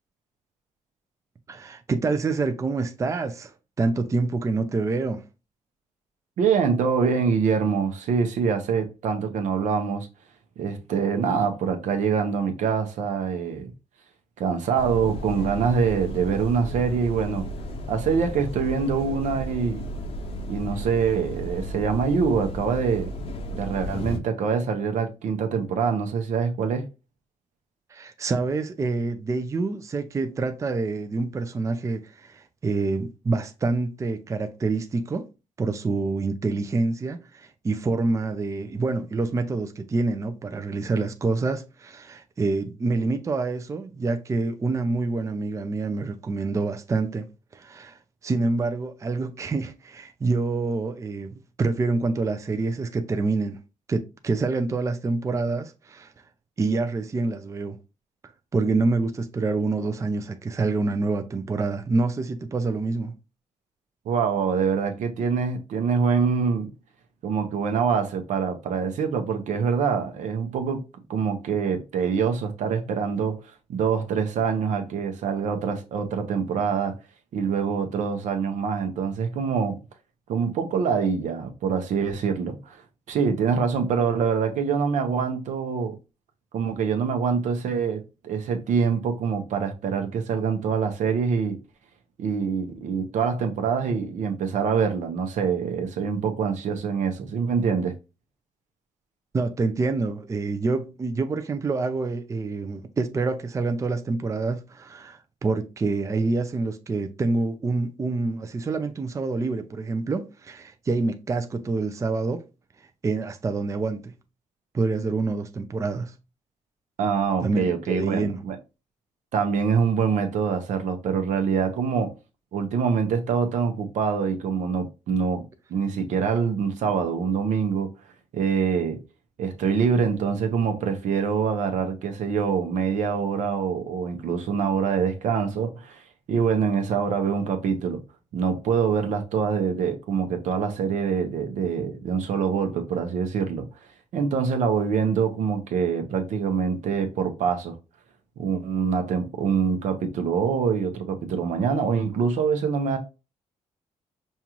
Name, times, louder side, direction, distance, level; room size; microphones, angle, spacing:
voice 1, 1.5-3.5 3.8-5.2 27.9-35.3 35.6-47.3 47.5-53.6 53.9-56.1 56.6-57.8 58.5-63.1 99.3-112.4 113.0-114.1 114.7-116.1 117.4-118.4, right 3 dB, 25° right, 0.4 m, -27 dB
voice 2, 6.4-10.1 10.6-13.7 14.4-17.5 17.9-19.9 20.5-23.1 23.5-26.9 64.1-66.7 67.2-70.8 71.1-73.4 73.7-76.9 77.3-79.8 80.3-82.8 83.1-86.0 86.5-91.6 92.2-97.9 117.0-118.6 119.3-122.1 122.5-125.4 125.7-127.9 128.3-129.0 129.4-136.0 136.3-138.0 138.3-143.6 144.1-147.8 148.4-153.0, right 6 dB, 75° right, 0.8 m, -25 dB
sound 1, 14.8-24.2, equal, 50° left, 0.7 m, -34 dB
5.4 x 2.4 x 3.0 m
cardioid pair, 110°, 13 cm